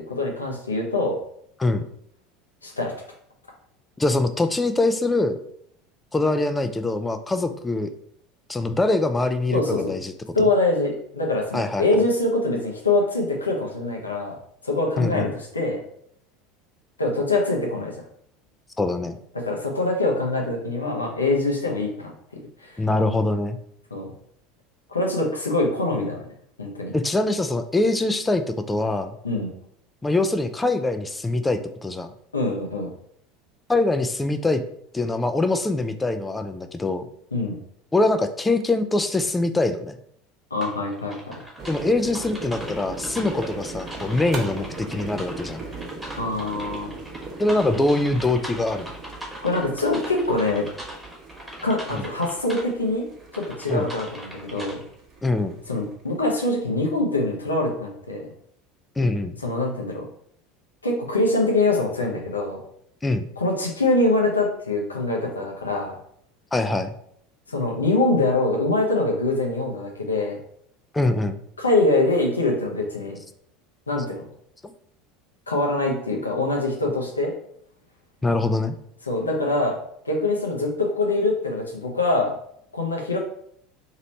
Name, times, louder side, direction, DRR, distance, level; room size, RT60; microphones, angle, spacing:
voice 1, 0.1-1.2 2.6-2.9 9.5-9.9 10.3-14.4 14.6-15.8 17.0-17.9 19.3-22.1 22.6-22.7 23.9-24.1 24.9-26.3 26.6-26.9 29.2-29.5 32.3-32.9 37.3-37.6 40.5-41.2 46.2-46.9 49.4-50.6 51.6-53.1 53.3-54.8 55.7-58.2 59.4-60.1 60.8-62.6 63.4-65.9 67.5-70.4 71.6-73.2 73.9-74.2 75.5-77.3 79.1-79.8 80.1-82.3 82.7-83.2, left 2 dB, 80° left, 0 dB, 0.8 m, -24 dB
voice 2, 4.0-5.4 6.1-7.9 8.5-10.1 10.4-10.5 11.5-12.0 15.0-15.3 18.8-19.2 22.8-23.6 26.9-29.2 30.0-32.1 33.7-34.6 34.9-37.1 37.9-40.0 41.7-45.6 47.4-48.9 51.9-52.0 53.7-53.9 55.2-55.6 59.0-59.4 63.0-63.3 66.5-66.9 70.9-71.4 78.2-78.8, left 2 dB, 15° left, 9 dB, 0.4 m, -23 dB
sound 1, 40.6-52.7 53.2-54.9, equal, 5° right, 1.1 m, -40 dB
sound 2, 41.6-56.1, right 3 dB, 40° right, 0.9 m, -38 dB
3.0 x 2.9 x 4.1 m, 0.68 s
figure-of-eight pair, 70°, 0 cm